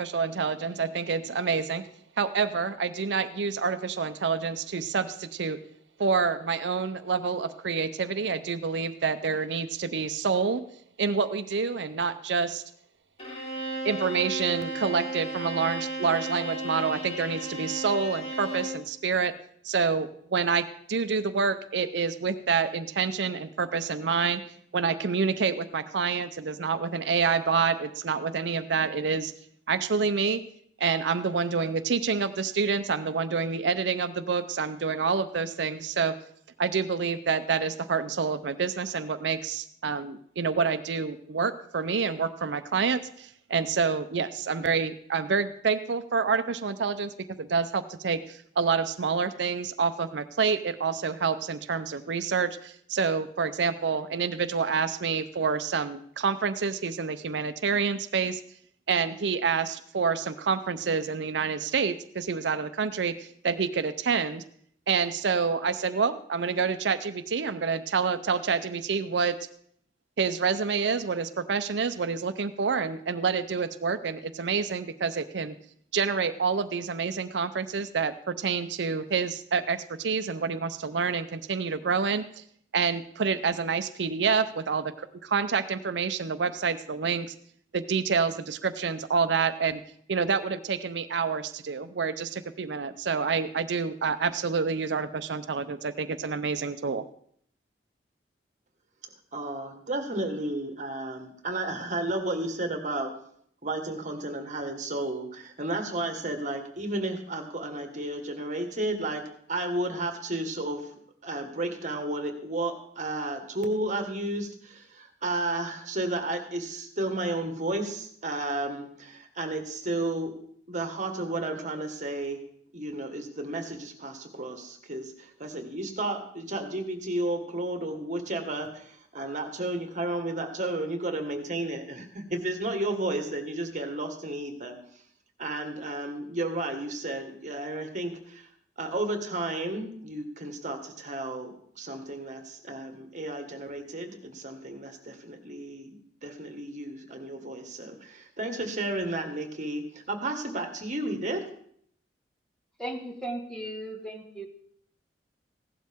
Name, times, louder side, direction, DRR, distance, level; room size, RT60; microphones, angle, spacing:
voice 1, 0.0-1.9 2.2-5.6 6.0-10.6 11.0-12.6 13.8-19.3 19.6-24.4 24.7-29.3 29.7-30.4 30.8-36.2 36.6-47.1 47.4-58.4 58.9-64.4 64.9-69.5 70.2-75.5 75.9-82.4 82.7-87.3 87.7-89.8 90.1-97.0, right 5 dB, 90° right, 11 dB, 0.6 m, -27 dB
Bowed string instrument, 13.2-18.9, right 1 dB, 35° left, 4.1 m, -34 dB
voice 2, 99.3-103.1 103.6-109.2 109.5-110.9 111.2-120.3 120.7-122.4 122.7-134.7 135.4-138.5 138.8-151.4, right 2 dB, 45° right, 6 dB, 1.7 m, -32 dB
voice 3, 152.8-154.5, right 1 dB, 5° left, 2 dB, 1.8 m, -36 dB
15.5 x 11.5 x 3.6 m, 0.65 s
head